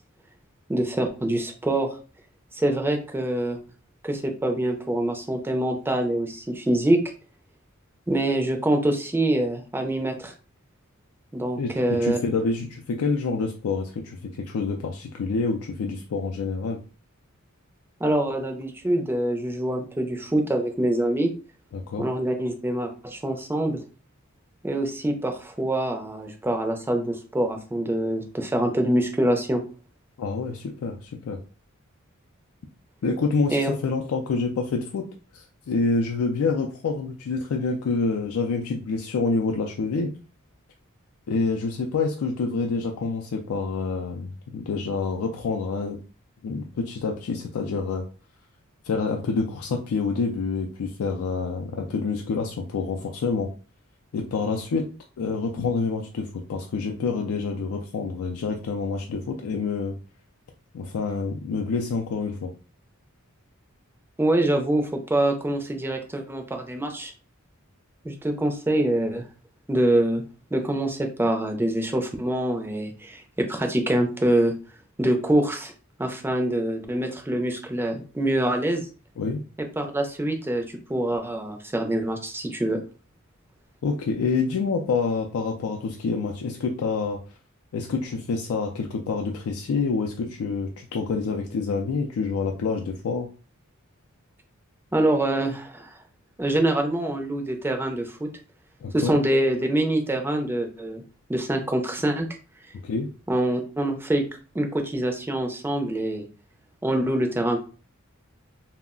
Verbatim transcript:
de faire du sport. C'est vrai que, que c'est pas bien pour ma santé mentale et aussi physique, mais je compte aussi euh, à m'y mettre. Et, Donc, et tu euh, fais d'habitude, tu fais quel genre de sport? Est-ce que tu fais quelque chose de particulier ou tu fais du sport en général? alors euh, d'habitude, euh, je joue un peu du foot avec mes amis. On D'accord? organise des matchs ensemble. Et aussi, parfois, euh, je pars à la salle de sport afin de, de faire un peu de musculation. Ah ouais, super, super. Écoute, moi aussi, Et ça fait longtemps que j'ai pas fait de foot et je veux bien reprendre. Tu sais très bien que j'avais une petite blessure au niveau de la cheville et je sais pas, est-ce que je devrais déjà commencer par euh, déjà reprendre hein, petit à petit, c'est-à-dire euh, faire un peu de course à pied au début et puis faire euh, un peu de musculation pour renforcement. Et par la suite, euh, reprendre mes matchs de foot parce que j'ai peur déjà de reprendre directement un match de foot et me, enfin, me blesser encore une fois. ouais, j'avoue, faut pas commencer directement par des matchs. Je te conseille euh, de, de commencer par euh, des échauffements et, et pratiquer un peu de course afin de, de mettre le muscle mieux à l'aise. Oui. Et par la suite, euh, tu pourras faire des matchs si tu veux. Ok, et dis-moi par, par rapport à tout ce qui est match, est-ce que t'as, est-ce que tu fais ça quelque part de précis ou est-ce que tu tu t'organises avec tes amis, tu joues à la plage des fois? Alors, euh, généralement, on loue des terrains de foot. Ce sont D'accord? des, des mini-terrains de, de cinq contre cinq. Ok. On, on fait une cotisation ensemble et on loue le terrain.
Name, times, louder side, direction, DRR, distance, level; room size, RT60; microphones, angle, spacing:
voice 1, 0.7-1.9 2.5-3.6 4.0-7.0 8.1-10.3 11.3-12.2 18.0-21.3 22.0-23.8 24.6-29.6 33.5-33.7 64.2-67.1 68.0-69.2 69.7-70.2 70.5-74.5 75.0-75.7 76.0-78.9 79.8-80.6 80.9-82.8 94.9-95.9 96.4-98.3 98.9-101.0 101.3-102.3 103.3-104.2 104.5-106.3 106.8-107.6, right 1 dB, 10° right, 4 dB, 0.4 m, -25 dB
voice 2, 11.6-16.8 21.7-22.1 30.2-31.4 33.0-35.1 35.3-40.1 41.3-46.0 46.4-48.0 48.8-53.5 54.1-54.9 55.2-60.0 60.7-62.5 79.2-79.4 83.8-87.2 87.7-93.3 98.8-99.1 102.8-103.1, left 4 dB, 90° left, 1 dB, 0.4 m, -27 dB
2.3 x 2.1 x 3.6 m, 0.37 s
head